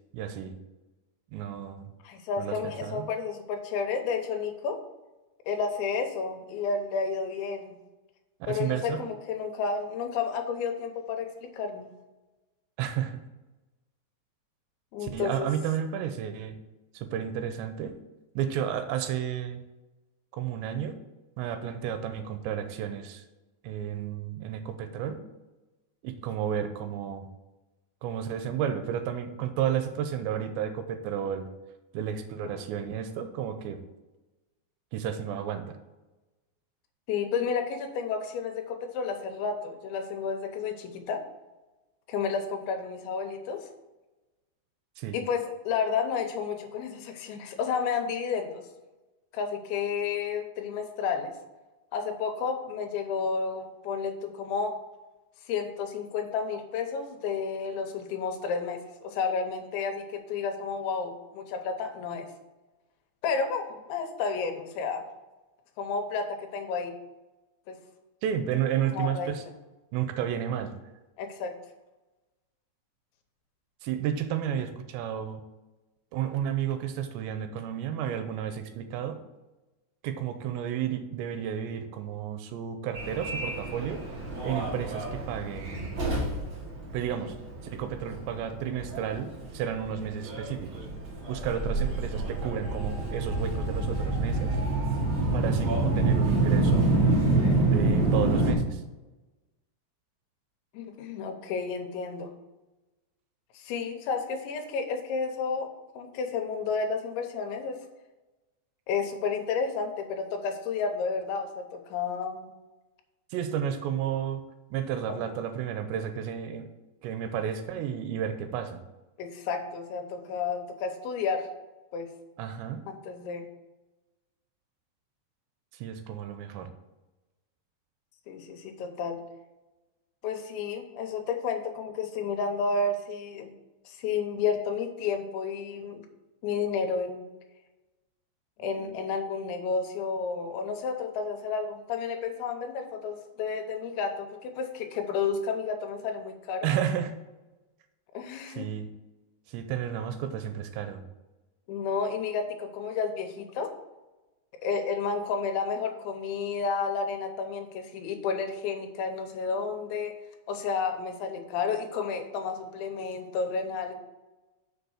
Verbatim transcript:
Y así. No, Ay, no ¿sabes lo qué? has A mí eso me pensado. parece súper chévere. De hecho, Nico, él hace eso y a él le ha ido bien. ¿Es Pero no sé, inmerso? como que nunca, nunca ha cogido tiempo para explicarme. Sí, a, a mí Entonces, también me parece súper interesante. De hecho, a- hace como un año me había planteado también comprar acciones en, en Ecopetrol y cómo ver cómo, cómo se desenvuelve. Pero también con toda la situación de ahorita de Ecopetrol, de la exploración y esto, como que quizás sí no aguanta. sí, pues mira que yo tengo acciones de Ecopetrol hace rato. Yo las tengo desde que soy chiquita, que me las compraron mis abuelitos. Y pues Sí, la verdad no he hecho mucho con esas acciones. O sea, me dan dividendos, casi que trimestrales. Hace poco me llegó, ponle tú como ciento cincuenta mil pesos de los últimos tres meses. O sea, realmente así que tú digas como, wow, mucha plata, no es. Pero bueno, está bien, o sea, es como plata que tengo ahí, pues sí, en, en como últimas, ahorradita. pues nunca viene mal. Exacto. Sí, de hecho también había escuchado un, un amigo que está estudiando economía, me había alguna vez explicado que como que uno debiri- debería dividir como su cartera o su portafolio en empresas que paguen, pues digamos, si Ecopetrol paga trimestral, serán unos meses específicos. Buscar otras empresas que cubran como esos huecos de los otros meses para así como tener un ingreso de todos los meses. Ok, entiendo. Sí, sabes que sí, es que, es que eso, como que ese mundo de las inversiones es es súper interesante, pero toca estudiarlo de verdad, o sea, toca... Si esto no es como meter la plata a la primera empresa que, se, que me parezca y, y ver qué pasa. Exacto, o sea, toca, toca estudiar, pues, Ajá, antes de... sí es como lo mejor. Sí, sí, sí, total. Pues sí, eso te cuento, como que estoy mirando a ver si, si invierto mi tiempo y mi dinero en, en, en algún negocio o, o no sé, o tratar de hacer algo. También he pensado en vender fotos de, de mi gato, porque pues que, que produzca mi gato me sale muy caro. Sí, sí, tener una mascota siempre es caro. No, y mi gatico como ya es viejito, eh, el man come la mejor comida, la arena también que es hipoalergénica, de no sé dónde, o sea, me sale caro y come, toma suplementos renal.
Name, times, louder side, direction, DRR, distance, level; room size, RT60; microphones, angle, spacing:
voice 1, 0.1-0.6 1.3-1.9 2.4-3.1 8.4-9.0 12.8-13.2 15.0-16.6 16.9-18.0 18.4-19.6 20.3-21.0 21.4-23.2 23.6-25.2 26.0-27.3 28.0-31.5 31.9-33.8 34.9-35.8 45.0-45.2 68.2-69.4 69.9-70.7 73.8-75.4 76.1-79.2 80.0-84.0 84.4-86.0 86.9-87.4 87.7-90.9 91.3-94.5 95.3-96.9 97.6-98.8 113.3-114.4 114.7-116.7 117.0-118.8 122.4-122.9 125.7-126.7 146.6-147.1 148.6-148.9 149.5-151.0, right 9 dB, 80° right, 8 dB, 2.8 m, -32 dB
voice 2, 2.0-4.8 5.5-7.8 8.5-11.9 14.9-15.5 32.5-32.7 37.1-41.2 42.1-43.7 45.1-48.6 49.3-51.3 51.9-54.8 55.5-62.3 63.2-65.1 65.8-66.9 67.7-67.8 68.9-69.4 71.2-71.5 91.7-91.9 100.7-102.3 103.5-105.7 106.0-107.8 108.9-112.5 115.2-115.3 119.2-121.5 121.9-122.1 122.9-123.5 128.3-129.2 130.2-133.5 133.9-136.1 136.4-137.2 138.6-146.7 148.1-148.7 151.7-153.7 154.6-160.1 160.5-164.0, left 5 dB, 85° left, 5 dB, 3.2 m, -31 dB
Subway metro underground, 82.9-98.5, right 2 dB, 55° right, 1.5 m, -27 dB
6.6 x 5.3 x 6.3 m, 1.1 s
omnidirectional pair, 5.2 m